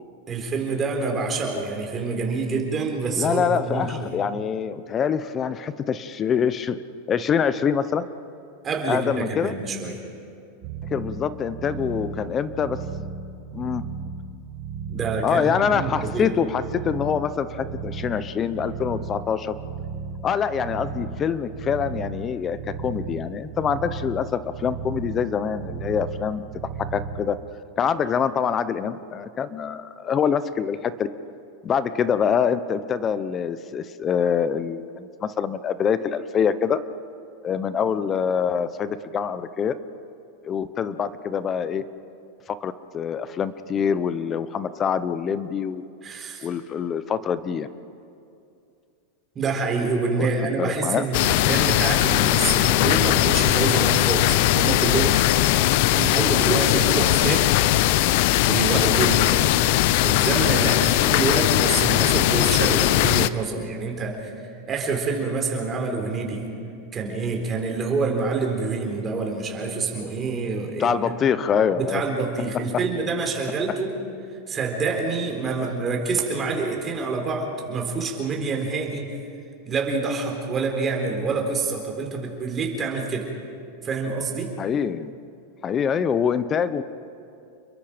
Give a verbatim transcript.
الفيلم ده انا بعشقه، يعني فيلم جميل جدا، بس لا هو لا لا في اخر يعني متهيألي في يعني في حته الش- الش- عشرين عشرين مثلا، قبل اقدم كده من كده. كمان شويه. فاكر بالظبط انتاجه كان امتى بس. مم. ده اه كان يعني انا فيلم حسيته فظيع. حسيت ان هو مثلا في حته ألفين وعشرين ألفين وتسعتاشر. اه لا يعني قصدي فيلم فعلا يعني ايه ككوميدي، يعني انت ما عندكش للاسف افلام كوميدي زي زمان اللي هي افلام تضحكك كده. كان عندك زمان طبعا عادل امام، آه، كان آه، هو اللي ماسك الحته دي. بعد كده بقى انت ابتدى ال- الس- الس- آه، ال- مثلا من بدايه الالفيه كده، آه، من اول آه، صعيدي في الجامعه الامريكيه، وابتدت بعد كده بقى ايه فقره آه، افلام كتير وال- ومحمد سعد والليمبي والفتره دي يعني. ده حقيقي، وان واخد انا بالك بحس ان معايا. الافلام بتاعت الممثلين دول ما بقتش زي زمان خالص، يعني هم كلهم عادي. اول دلوقتي يعملوا افلام وبيبقوا الزمن اللي احنا فيه دلوقتي، بس ما يصدقوش شويه من وجهه نظري. يعني انت اخر فيلم مثلا عمله هنيدي كان ايه؟ كان اللي هو المعلم بريمو ده، ولا مش عارف اسمه ايه بتاع إيه البطيخ، ايوه بتاع ايوه. البطيخ. الفيلم ده انا شغلته، صدقني ما ما- ركزت معاه دقيقتين على بعض، ما فيهوش كوميديا نهائي، لا بيضحك ولا بيعمل ولا قصة. طب انت بت... ليه بتعمل كده؟ فاهم قصدي؟ حقيقي حقيقي ايوه وانتاجه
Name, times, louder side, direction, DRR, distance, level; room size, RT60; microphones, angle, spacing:
voice 1, 0.3-4.2 8.6-10.0 14.9-16.3 46.0-46.5 49.3-55.3 55.9-57.5 58.4-64.4 64.7-66.5 66.9-71.1 71.8-74.0 74.5-79.2 79.7-83.3 83.8-84.6, right 4 dB, 20° right, 1 dB, 4.1 m, -27 dB
voice 2, 3.2-6.8 7.1-8.0 8.9-9.5 10.9-12.8 13.5-13.8 15.2-19.6 20.2-26.4 26.9-27.4 27.8-31.1 31.6-36.8 37.4-39.7 40.4-41.8 42.5-45.8 46.4-47.7 50.2-50.3 50.6-51.1 70.8-72.0 84.6-85.1 85.6-86.8, left 7 dB, 25° left, 14 dB, 0.8 m, -25 dB
sound 1, 10.6-27.2, right 5 dB, 45° right, 4.3 m, -35 dB
sound 2, 51.1-63.3, left 15 dB, 60° left, 0.6 m, -19 dB
29.5 x 22.5 x 5.1 m, 2.5 s
supercardioid pair, 145°, 0 cm